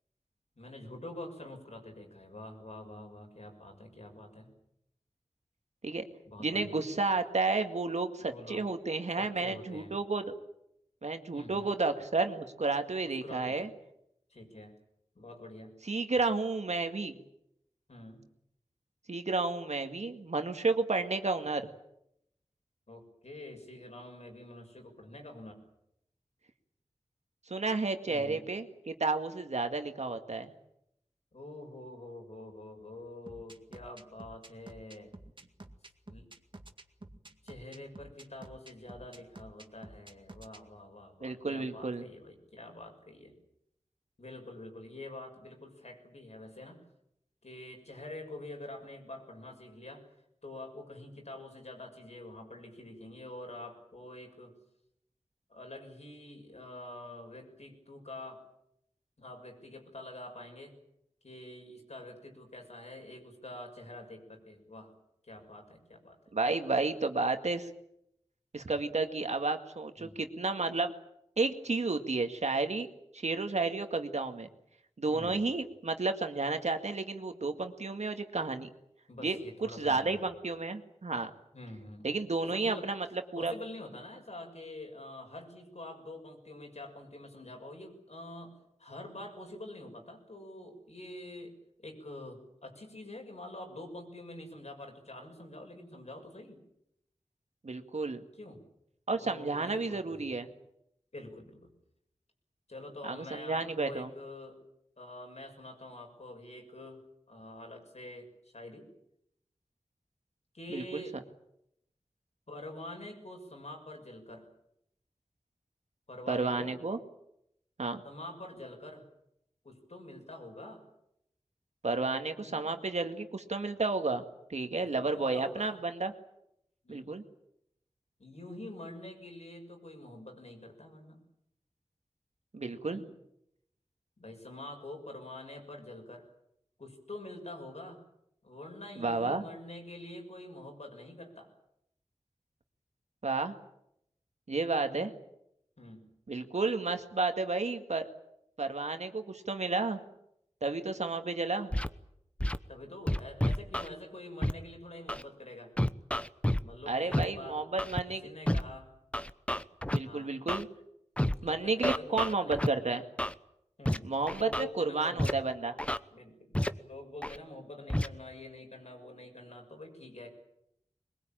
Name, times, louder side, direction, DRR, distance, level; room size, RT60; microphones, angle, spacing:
voice 1, 0.6-4.5 6.2-6.8 8.2-8.7 9.1-10.0 11.3-11.8 13.0-13.7 14.3-14.7 15.1-15.7 17.9-18.2 22.9-25.6 28.1-28.4 31.3-35.1 36.1-36.3 37.4-43.4 44.2-46.8 47.4-50.1 50.4-54.6 55.5-58.4 59.2-60.7 61.2-64.9 65.2-66.3 70.0-70.2 75.1-75.5 79.1-80.3 81.5-82.1 82.4-82.9 83.4-91.5 91.8-96.6 98.3-98.6 99.1-100.3 101.1-101.7 102.7-104.6 105.0-108.9 110.5-111.2 112.5-114.5 116.1-116.8 118.0-119.0 119.6-120.8 122.4-122.7 124.8-125.8 126.8-127.1 128.2-131.2 132.9-133.1 134.2-136.2 136.8-138.0 138.4-141.5 144.9-145.1 145.8-146.1 152.7-155.7 156.6-157.6 158.1-158.9 160.0-160.4 161.4-163.0 163.8-165.4 166.1-170.3, left 1 dB, 70° left, 3 dB, 6.6 m, -46 dB
voice 2, 6.4-10.3 11.0-13.7 15.8-17.2 19.1-21.7 27.5-30.5 41.2-42.0 66.3-67.7 68.5-70.9 71.4-72.9 73.1-74.5 75.0-78.7 79.2-81.3 82.0-83.5 97.6-98.2 99.1-100.5 103.0-104.1 110.7-111.0 116.3-117.0 117.8-118.0 121.8-124.2 124.5-126.1 126.9-127.2 132.5-133.0 139.0-139.4 143.2-143.5 144.5-145.1 146.3-148.1 148.6-150.0 150.6-151.7 156.9-158.2 159.9-160.7 161.4-163.0 164.0-165.7, right 3 dB, 75° right, 7 dB, 2.0 m, -32 dB
sound 1, 33.3-40.6, right 2 dB, 45° right, 2.0 m, -50 dB
Scratching (performance technique), 151.7-151.9 152.4-152.6 153.1-153.9 154.4-154.5 155.1-155.2 155.8-156.6 157.1-157.2 157.8-158.0 158.5-158.6 159.1-160.0 160.5-160.6 161.2-161.4 161.8-162.7 163.2-163.3 163.9-164.0 164.3-164.6 165.2-165.3 165.8-166.0 166.5-166.7 167.2-167.4 167.9-168.1, left 1 dB, 10° left, 1.0 m, -29 dB
22.5 x 21.5 x 9.0 m, 0.79 s
wide cardioid pair, 55°, 12 cm